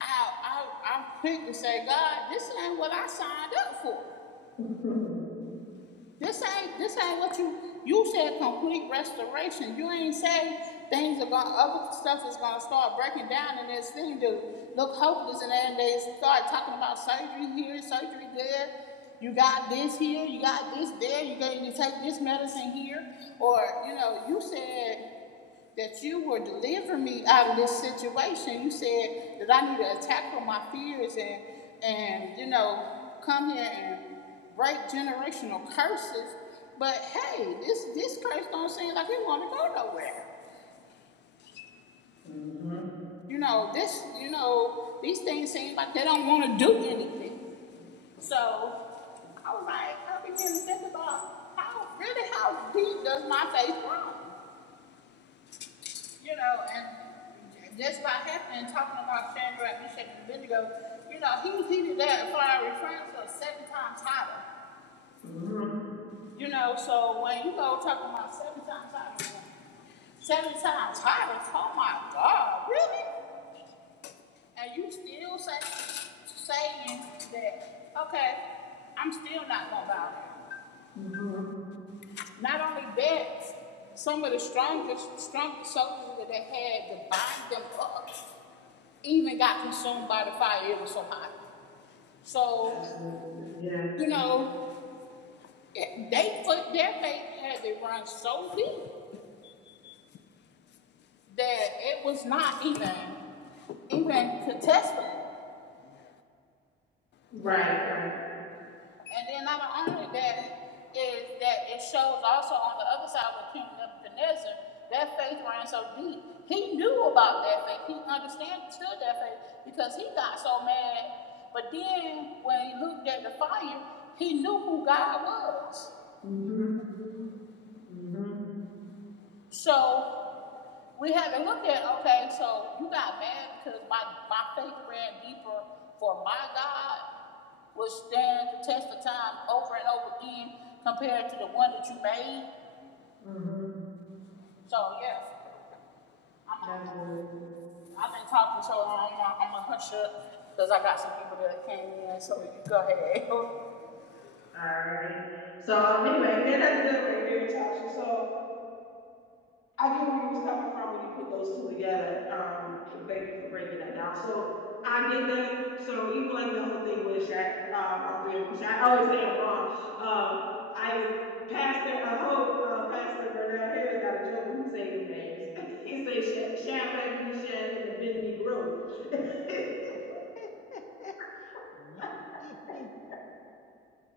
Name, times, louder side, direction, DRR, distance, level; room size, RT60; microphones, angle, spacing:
voice 1, 0.0-4.0 6.2-7.5 7.9-14.5 14.7-18.7 19.2-25.0 25.8-31.4 31.8-32.9 33.2-34.0 34.6-36.3 36.8-40.3 41.5-41.7 43.3-44.7 45.0-47.4 48.3-48.8 49.4-51.3 51.6-54.3 55.6-57.0 57.3-60.7 61.0-64.4 66.4-69.4 69.8-70.0 70.2-73.1 74.0-74.1 74.6-77.7 77.9-78.4 79.0-80.6 81.1-81.3 82.1-83.3 84.0-88.3 89.0-91.3 92.2-93.0 94.0-94.5 95.7-98.8 99.4-99.9 101.3-103.2 103.7-105.3 109.1-110.5 110.9-113.9 114.2-114.6 114.9-116.2 116.5-119.4 119.8-121.1 121.5-123.8 124.2-125.9 129.5-130.1 131.0-135.6 136.0-137.0 137.8-140.5 140.8-142.5 144.7-145.2 146.5-147.1 147.9-150.1 150.6-153.7 154.2-154.4, left 8 dB, 60° left, 9 dB, 0.4 m, -29 dB
voice 2, 4.6-5.2 42.2-42.9 47.7-47.9 65.2-65.7 80.9-81.5 92.6-93.9 107.3-108.1 126.2-126.8 127.9-128.4 143.2-143.7 146.6-147.3 154.5-158.3 159.8-164.5 164.8-170.4 170.7-171.1 171.5-180.2 182.0-182.1 182.7-182.8 183.1-183.2, left 2 dB, 90° left, -5 dB, 1.5 m, -30 dB
voice 3, 180.4-181.2 181.4-182.1 182.4-183.1, left 4 dB, 40° left, 4 dB, 0.8 m, -46 dB
9.5 x 5.2 x 3.8 m, 2.4 s
cardioid pair, 90°, 20 cm